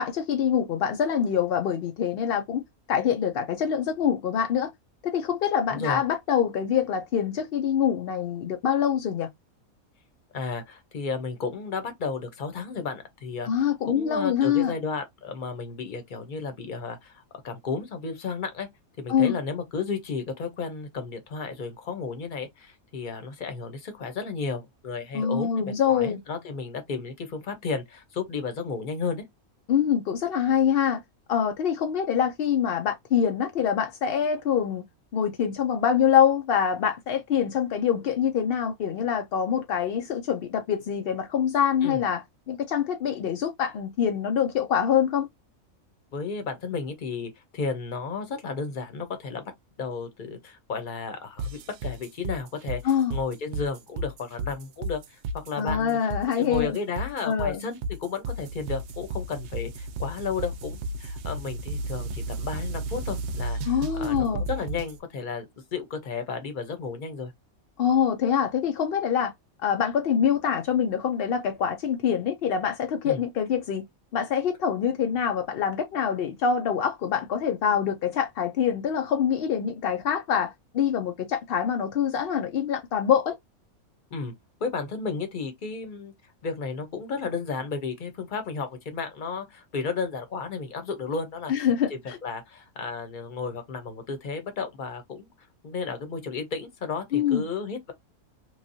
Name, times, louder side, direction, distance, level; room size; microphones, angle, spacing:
voice 1, 0.0-2.6 2.9-4.7 5.0-9.3 13.5-14.7 19.1-19.4 25.1-26.2 29.7-31.0 31.3-34.8 35.1-45.3 52.8-53.1 55.6-56.8 57.2-57.6 63.6-64.4 67.8-69.3 69.6-73.8 74.1-83.4 91.5-92.2 97.1-97.5, left 8 dB, 70° left, 0.5 m, -25 dB
voice 2, 5.7-6.0 10.3-18.7 19.0-29.2 41.8-42.0 46.1-49.4 49.8-52.8 53.1-55.2 55.4-56.0 56.4-65.5 65.7-67.3 73.0-73.2 84.1-84.3 84.6-86.1 86.4-91.5 91.9-95.3 95.6-97.9, left 5 dB, 45° left, 0.8 m, -33 dB
sound 1, 51.4-65.0, right 1 dB, 65° right, 0.7 m, -33 dB
3.1 x 2.3 x 2.6 m
omnidirectional pair, 1.5 m